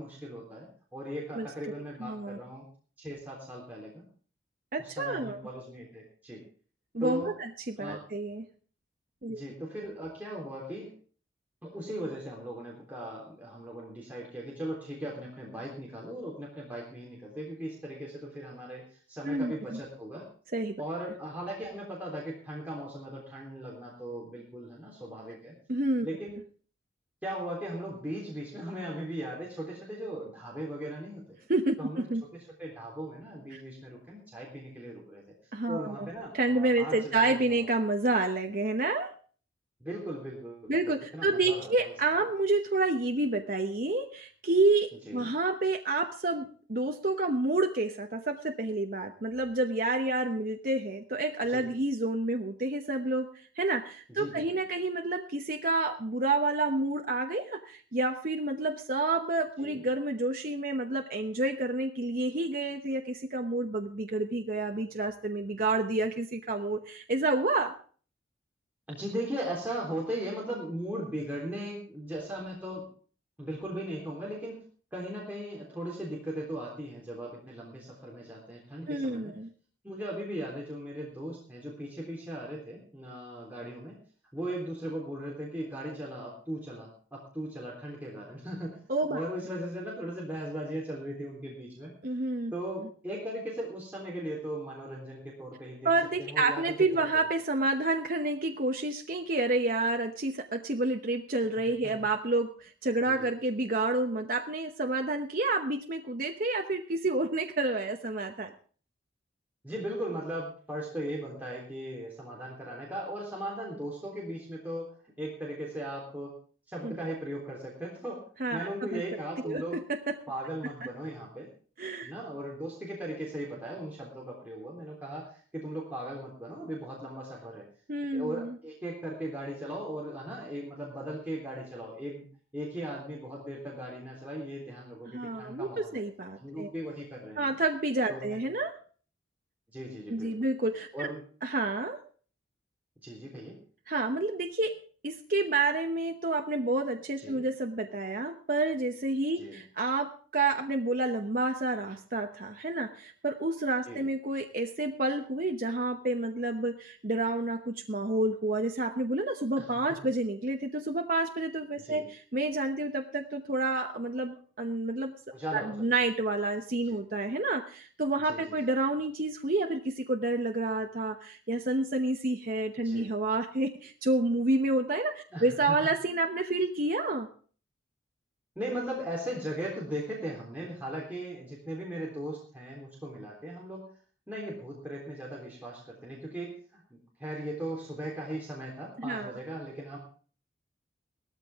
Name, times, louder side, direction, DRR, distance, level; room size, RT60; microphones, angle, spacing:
voice 1, 0.0-2.7 3.0-4.0 4.8-6.4 7.0-7.3 7.8-8.0 9.3-11.0 11.6-20.3 20.8-25.6 26.0-26.4 27.2-31.4 31.8-35.2 35.7-37.7 39.8-41.9 45.1-45.3 51.5-51.7 54.1-54.5 59.6-59.8 68.9-72.9 73.4-74.7 74.9-79.3 79.8-84.0 84.3-91.9 92.5-95.9 96.2-97.0 101.8-102.0 103.1-103.3 109.6-116.4 116.7-119.8 120.3-121.5 122.0-127.7 128.1-132.2 132.5-136.0 136.4-137.5 138.1-138.5 139.7-140.3 140.9-141.2 143.0-143.6 147.2-147.5 149.4-149.6 153.9-154.1 159.6-160.0 161.8-162.0 165.3-166.0 168.3-168.6 172.8-173.1 175.3-175.8 178.6-183.9 184.3-190.0, right 1 dB, 10° right, -4 dB, 3.6 m, -38 dB
voice 2, 2.0-2.4 4.7-5.4 6.9-8.5 9.2-9.4 19.3-19.8 20.5-20.8 25.7-26.1 31.5-32.2 33.5-33.6 35.5-36.1 36.3-39.1 40.7-67.7 78.9-79.5 88.9-89.2 92.0-92.5 95.8-108.5 116.8-116.9 118.4-119.2 119.4-120.1 121.8-122.1 127.9-128.5 135.1-136.7 137.4-138.8 140.1-141.1 141.4-142.0 143.9-144.7 145.0-165.1 165.5-177.3 189.0-189.4, right 2 dB, 45° right, 4 dB, 0.9 m, -29 dB
17.0 x 14.0 x 3.6 m, 0.41 s
head